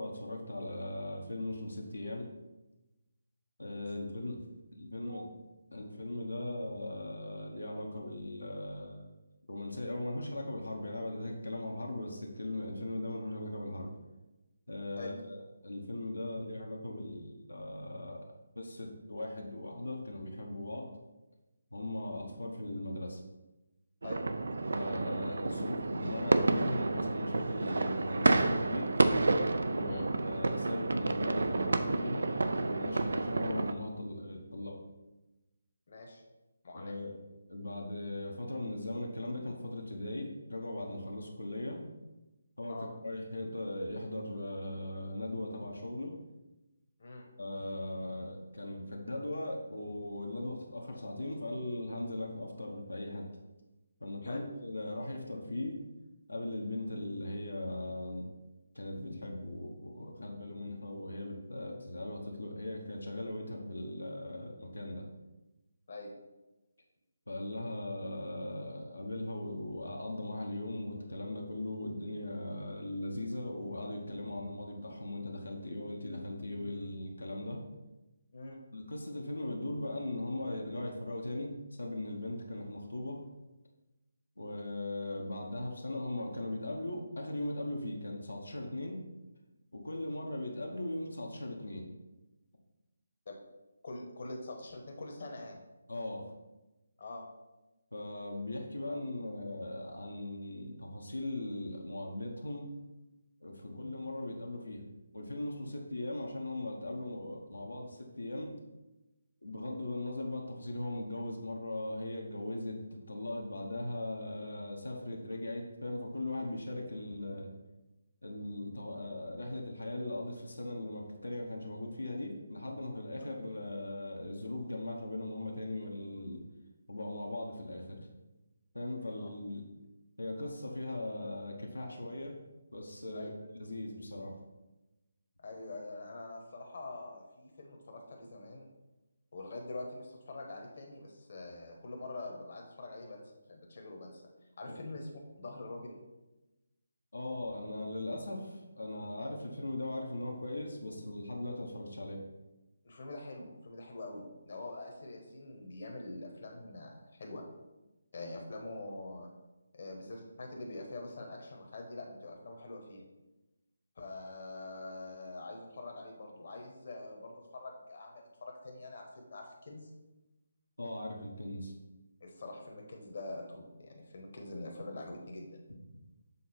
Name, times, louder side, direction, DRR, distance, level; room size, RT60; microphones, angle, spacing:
voice 1, 0.0-2.3 3.6-4.4 4.7-5.3 5.7-9.0 9.5-13.9 14.7-20.9 21.7-23.2 24.7-28.9 29.6-34.8 36.7-37.1 37.5-41.8 42.6-46.1 47.4-53.3 54.0-55.8 56.3-58.3 58.7-65.0 67.3-77.6 78.7-83.2 84.4-89.0 89.7-91.9 95.9-96.3 97.9-102.7 103.4-108.5 109.4-117.5 118.2-126.4 126.9-128.1 128.7-129.7 130.2-132.3 132.7-134.3 144.7-144.8 147.1-152.2 170.8-171.7, left 1 dB, 80° left, 0 dB, 1.0 m, -39 dB
sound 1, 24.0-33.7, right 2 dB, 65° right, 0.4 m, -30 dB
voice 2, 35.9-36.2 36.6-37.0 42.7-42.9 47.0-47.2 54.2-54.4 65.9-66.1 78.3-78.6 93.3-93.4 93.8-95.6 97.0-97.2 129.0-129.3 133.1-133.3 135.4-138.7 139.3-143.2 143.5-144.2 144.6-145.1 145.4-146.0 152.8-157.4 158.1-159.3 159.7-163.1 164.0-169.9 172.2-175.6, left 2 dB, 50° left, 1 dB, 1.1 m, -44 dB
7.0 x 3.8 x 4.2 m, 1.0 s
figure-of-eight pair, 150°, 0 cm